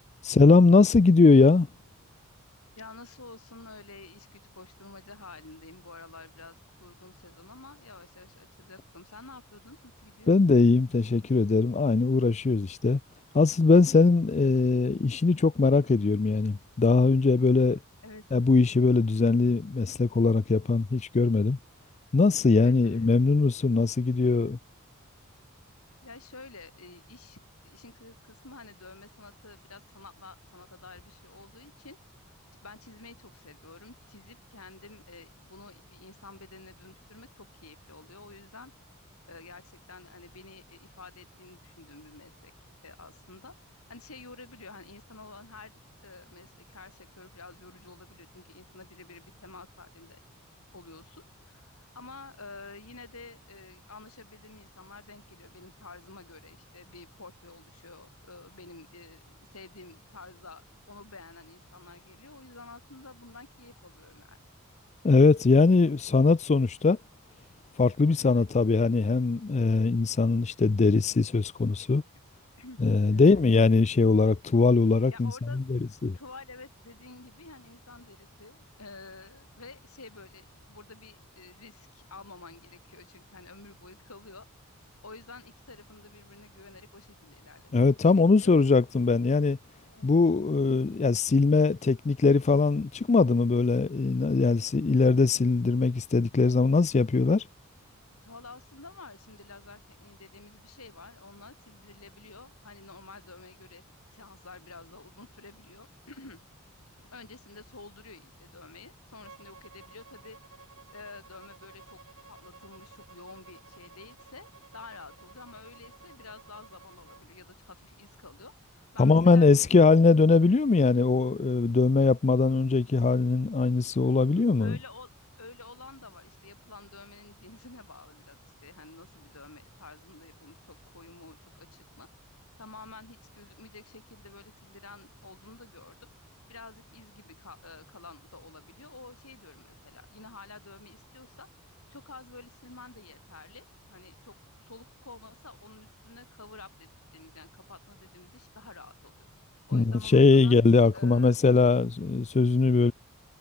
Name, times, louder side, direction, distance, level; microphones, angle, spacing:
voice 1, 0.2-1.7 10.3-13.0 13.3-17.8 18.3-21.6 22.1-24.6 65.0-67.0 67.8-72.0 72.8-76.2 87.7-89.6 90.0-97.5 119.0-124.8 149.7-152.9, left 4 dB, 30° left, 0.4 m, -21 dB
voice 2, 2.7-10.4 18.0-18.2 22.5-23.1 26.0-32.0 32.6-38.7 39.3-42.5 42.8-43.5 43.9-45.7 46.0-50.2 50.7-64.4 68.2-68.5 72.6-72.8 73.1-73.4 75.0-75.7 76.1-84.4 85.0-88.6 89.9-90.1 98.2-103.8 104.1-106.4 107.1-110.4 110.9-112.0 112.3-114.5 114.7-119.9 124.3-125.1 125.4-132.1 132.6-136.0 136.5-149.3 149.7-150.6 150.9-151.4, left 3 dB, 80° left, 5.8 m, -49 dB
Bowed string instrument, 109.2-117.3, right 4 dB, 70° right, 5.2 m, -54 dB
head